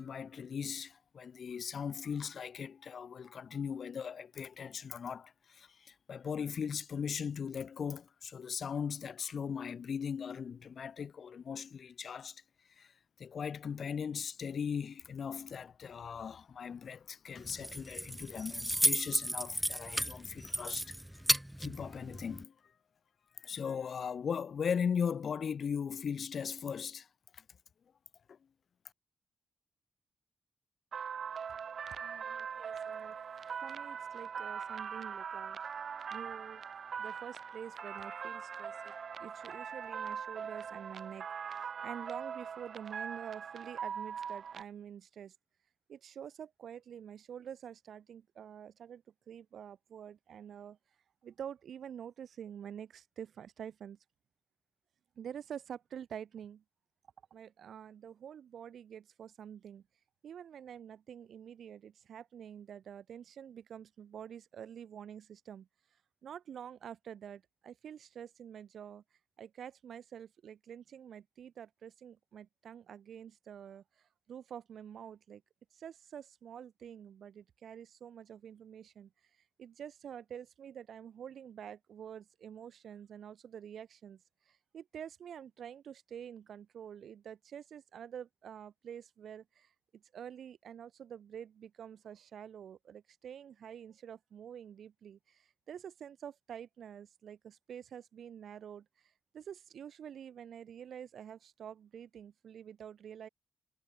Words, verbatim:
invite release. When the sound feels like it uh, will continue whether I pay attention or not. My body feels permission to let go. So the sounds that slow my breathing aren't dramatic or emotionally charged. They're quiet companions, steady enough that uh, my breath can settle into them, and spacious enough that I don't feel rushed to keep up anything. So, uh, wh- where in your body do you feel stress first? Yes, uh, for me it's like uh, something like uh, you. The first place when I feel stress, it, it's usually my shoulders and my neck. And long before the mind uh, fully admits that I'm in stress, it shows up quietly. My shoulders are starting, uh, started to creep uh, upward, and uh, without even noticing, my neck stiff, stiffens. There is a subtle tightening my uh, the whole body gets for something. Even when I'm nothing immediate it's happening, that uh, tension becomes my body's early warning system. Not long after that I feel stress in my jaw. I catch myself like clenching my teeth or pressing my tongue against the roof of my mouth. Like it's just a small thing but it carries so much of information. It just uh, tells me that I'm holding back words, emotions, and also the reactions. It tells me I'm trying to stay in control. It, the chest is another uh, place where it's early and also the breath becomes a shallow, like staying high instead of moving deeply. There's a sense of tightness, like a space has been narrowed. This is usually when I realize I have stopped breathing fully without realizing.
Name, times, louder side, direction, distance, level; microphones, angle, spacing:
voice 1, 0.0-12.4 12.8-12.9 13.2-20.9 21.6-22.5 23.4-27.1 27.3-27.4 28.3-28.4, left 7 dB, 65° left, 1.5 m, -38 dB
Keys jangling, 17.4-22.4, equal, 5° right, 0.7 m, -34 dB
sound 1, 30.9-44.6, right 7 dB, 65° right, 1.4 m, -41 dB
voice 2, 31.8-33.2 33.6-36.6 37.0-45.3 45.9-50.8 51.2-54.0 55.2-56.6 57.3-59.8 60.2-65.7 66.2-69.0 69.4-75.4 75.7-79.1 79.6-103.3, right 8 dB, 85° right, 2.7 m, -48 dB
cardioid pair, 95°, 0 cm